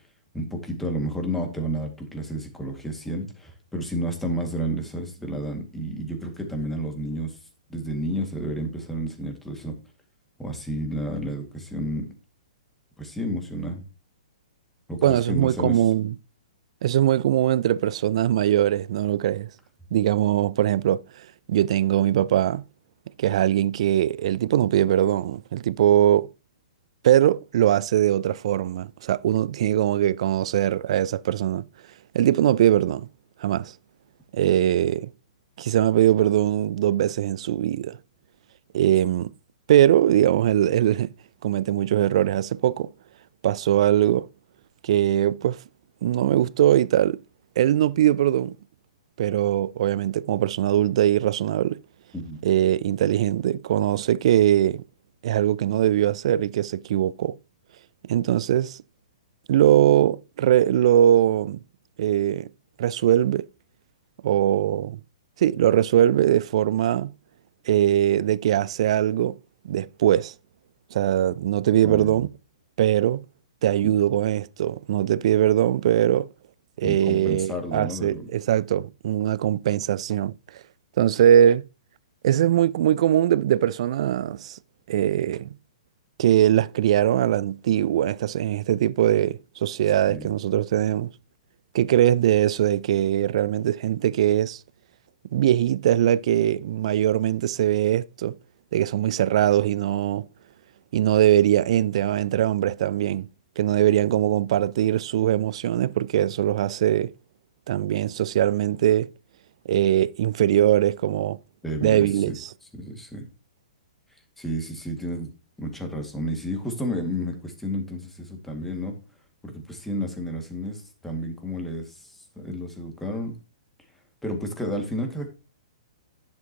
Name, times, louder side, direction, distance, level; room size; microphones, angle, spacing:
voice 1, 0.3-7.4 7.7-9.8 10.4-12.1 13.0-13.8 14.9-15.8 52.1-52.4 71.8-72.2 76.8-78.3 90.1-90.3 111.6-112.3 112.7-113.2 114.4-115.3 115.6-119.0 119.4-123.4 124.2-125.3, equal, 5° left, 2.1 m, -31 dB
voice 2, 15.0-16.1 16.8-19.5 19.9-21.0 21.5-22.6 23.2-26.3 27.0-31.6 32.1-33.1 33.4-33.7 34.3-35.1 35.6-38.0 38.7-39.3 39.7-41.1 41.4-42.9 43.4-44.3 44.8-45.6 46.0-47.2 47.6-48.5 49.2-51.8 52.4-54.8 55.2-57.4 58.1-58.8 59.5-61.6 62.0-62.5 62.8-63.5 64.2-65.0 65.4-67.1 67.7-69.4 69.6-70.3 70.9-72.3 72.8-73.2 73.6-76.3 76.8-80.3 81.0-81.6 82.2-84.6 84.9-85.5 86.2-91.1 91.7-94.6 95.3-98.4 98.7-100.3 100.9-103.3 103.6-107.1 107.7-109.1 109.7-111.4 111.8-112.5, right 11 dB, 55° right, 0.4 m, -21 dB
10.5 x 7.5 x 2.9 m
hypercardioid pair, 120°, 4 cm